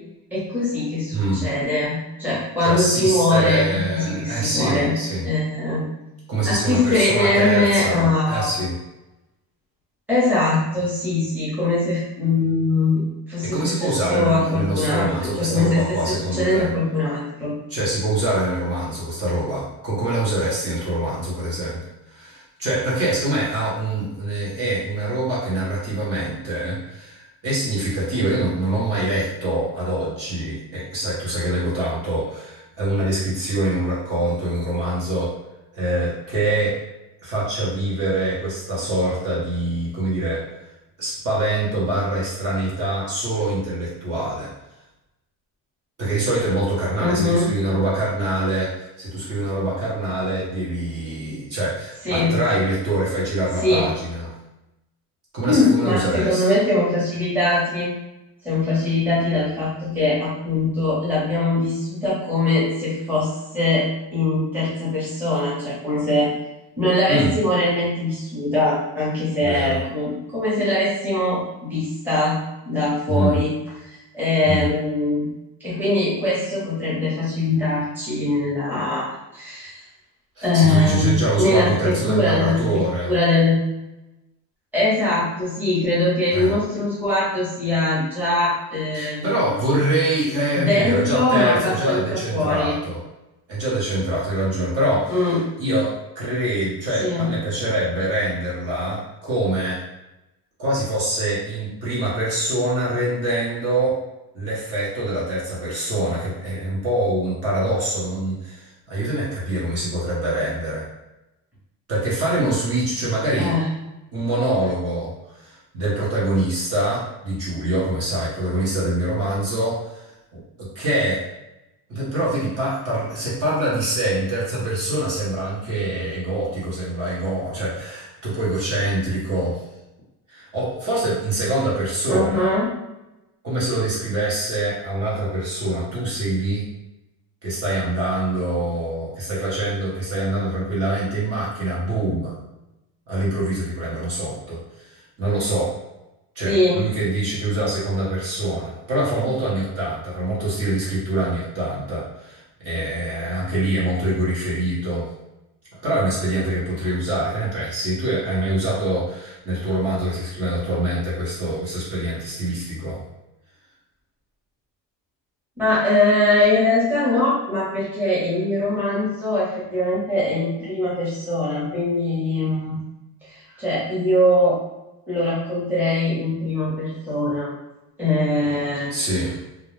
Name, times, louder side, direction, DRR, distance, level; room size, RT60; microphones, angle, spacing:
voice 1, 0.3-5.0 5.2-5.8 6.4-8.5 10.1-17.5 47.0-47.5 52.0-52.3 53.6-53.9 55.4-57.9 58.4-66.3 66.8-72.4 72.7-73.6 73.8-75.3 75.6-79.1 79.3-79.8 80.4-83.6 84.7-89.5 90.5-92.8 95.1-95.4 97.0-97.3 113.4-113.7 132.1-132.7 146.4-146.8 165.6-172.8 173.3-174.6 175.1-177.5 178.0-178.9, left 2 dB, 5° right, -9 dB, 0.9 m, -21 dB
voice 2, 1.1-1.5 2.6-5.3 6.3-8.7 13.5-16.7 17.7-21.8 22.1-35.3 35.7-36.7 37.2-40.4 41.0-44.5 46.0-54.3 55.3-56.4 67.1-67.3 69.4-69.8 73.1-73.4 74.5-74.7 80.4-83.1 86.3-86.6 88.9-93.0 93.5-99.8 100.6-104.0 104.3-110.9 111.9-113.5 114.1-121.2 121.9-129.6 130.3-132.5 133.4-136.7 137.4-142.4 143.1-145.7 146.3-155.1 155.7-163.0 178.9-179.4, right 1 dB, 40° right, -8 dB, 0.9 m, -24 dB
2.4 x 2.2 x 3.1 m, 0.96 s
cardioid pair, 160°, 38 cm